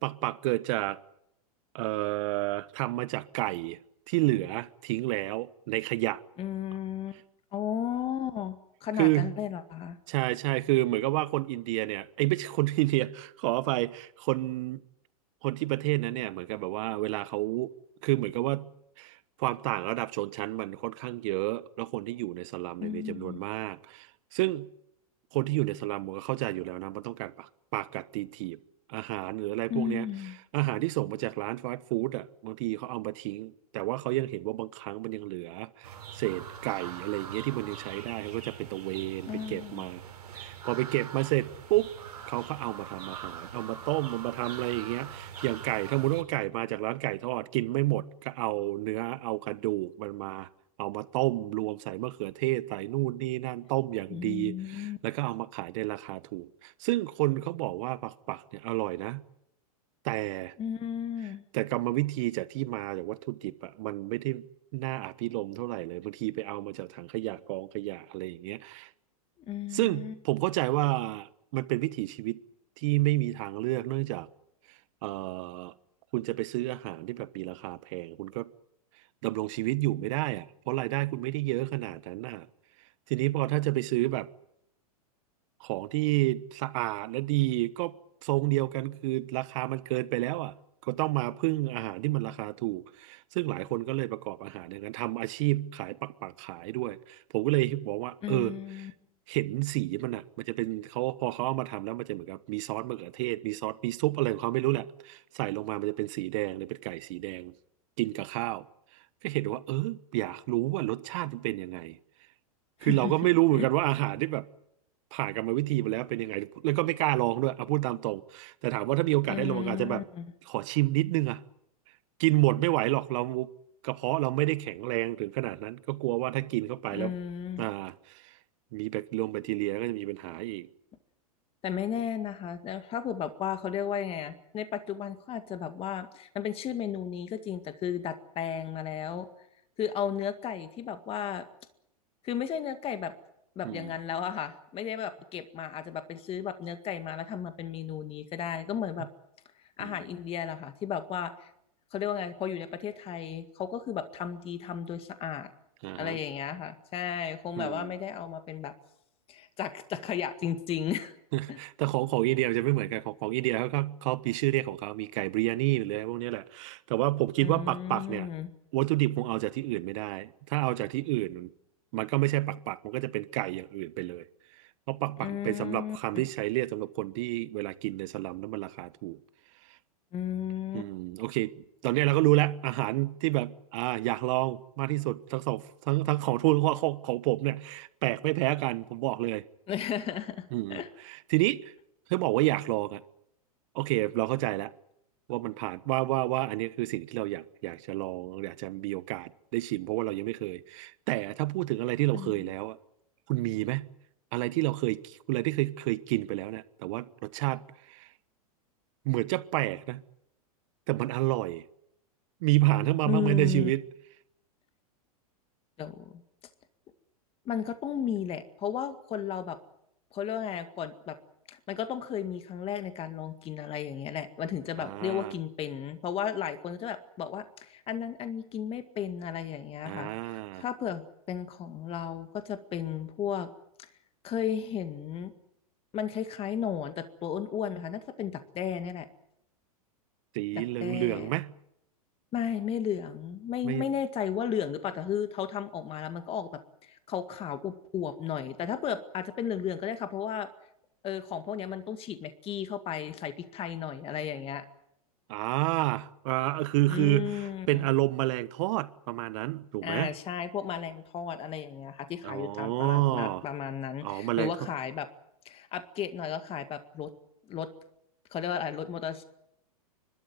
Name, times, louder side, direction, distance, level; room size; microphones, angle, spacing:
voice 1, 0.0-1.0 1.7-3.8 4.1-6.2 9.0-9.3 10.1-14.8 15.4-17.7 18.0-18.7 19.0-24.7 25.3-28.6 28.9-30.1 30.5-40.0 40.3-41.9 42.3-50.5 50.8-59.2 60.0-60.5 61.5-64.4 64.7-68.9 69.7-72.4 72.8-74.3 75.0-75.7 76.1-78.5 79.2-82.5 83.1-84.3 85.6-87.9 88.2-90.5 90.8-98.6 99.3-107.5 108.0-108.6 109.2-112.0 112.8-114.5 115.1-120.0 120.5-121.4 122.2-123.5 123.8-127.1 127.6-128.3 128.7-130.7 143.6-143.9 149.8-149.9 155.8-156.2 157.6-157.9 161.3-168.3 168.7-171.5 171.9-174.2 174.9-179.2 180.7-189.4 190.5-191.7 192.1-193.0 193.7-194.7 195.3-202.8 203.3-203.9 204.3-207.6 207.9-208.1 209.0-210.0 210.9-211.6 212.4-213.8 224.8-225.3 229.8-230.6 240.3-241.5 243.6-243.8 255.3-260.1 262.2-263.4 264.0-264.5, right 19 dB, 55° right, 1.3 m, -30 dB
voice 2, 6.4-7.2 7.5-10.0 22.8-23.4 29.7-30.4 39.2-39.9 54.1-55.0 60.6-61.4 69.5-70.1 98.2-98.9 112.8-113.1 113.5-113.7 119.3-120.3 126.9-127.7 131.6-139.3 139.8-141.4 142.2-143.2 143.6-149.1 149.8-151.5 151.9-155.5 156.0-158.7 159.3-161.1 161.5-161.6 167.4-168.5 175.2-176.2 180.1-180.9 189.7-190.5 190.7-190.9 202.1-202.3 213.1-213.7 215.8-216.2 217.5-219.6 220.1-221.2 221.5-233.5 233.8-233.9 234.2-235.3 235.9-239.1 240.5-241.3 242.3-250.5 251.0-254.6 256.9-257.8 259.8-265.1 265.5-267.1 267.5-267.7 268.3-269.2, left 9 dB, 30° left, 2.0 m, -34 dB
sound 1, 35.8-46.2, right 8 dB, 85° right, 3.4 m, -43 dB
30.0 x 13.0 x 9.5 m
hypercardioid pair, 120°, 19 cm